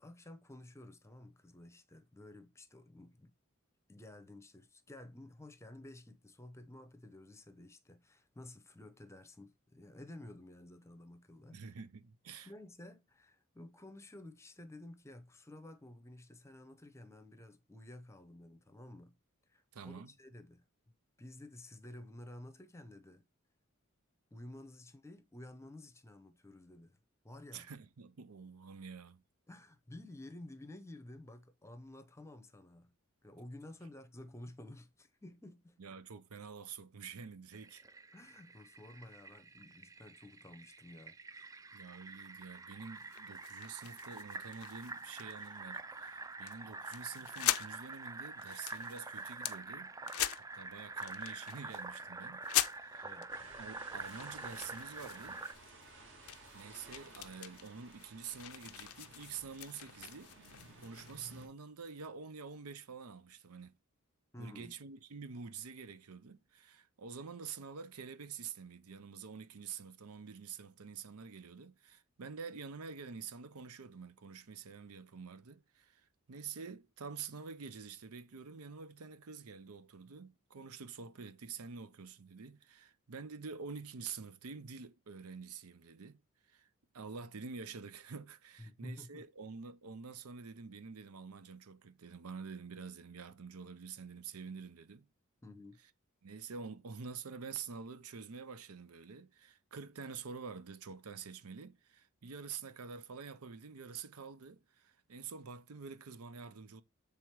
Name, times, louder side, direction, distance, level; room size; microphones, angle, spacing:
voice 1, 0.0-3.3 3.9-11.7 12.4-19.2 19.5-20.6 21.2-23.2 24.3-27.0 27.2-27.7 29.5-32.9 33.2-35.8 38.1-41.6 53.0-53.3 64.3-64.7 88.6-89.2 95.4-95.8, left 1 dB, 15° left, 0.7 m, -52 dB
voice 2, 11.5-12.5 19.7-20.1 27.5-29.2 35.8-37.8 41.7-49.9 50.4-52.4 52.7-53.2 53.6-55.4 56.5-63.7 64.4-86.2 86.5-86.7 86.9-95.1 96.2-106.8, right 5 dB, 85° right, 0.6 m, -48 dB
Fill (with liquid), 37.5-55.5, right 3 dB, 15° right, 0.4 m, -47 dB
sound 1, 43.0-45.5 45.8-46.0 46.5-46.6 46.8-47.7 48.1-49.6 50.1-50.7 51.0-51.8 52.4-53.3 53.8-55.9 56.2-61.3, left 14 dB, 80° left, 0.5 m, -41 dB
sound 2, 53.3-61.5, right 2 dB, 60° right, 2.0 m, -56 dB
7.5 x 3.6 x 4.6 m
head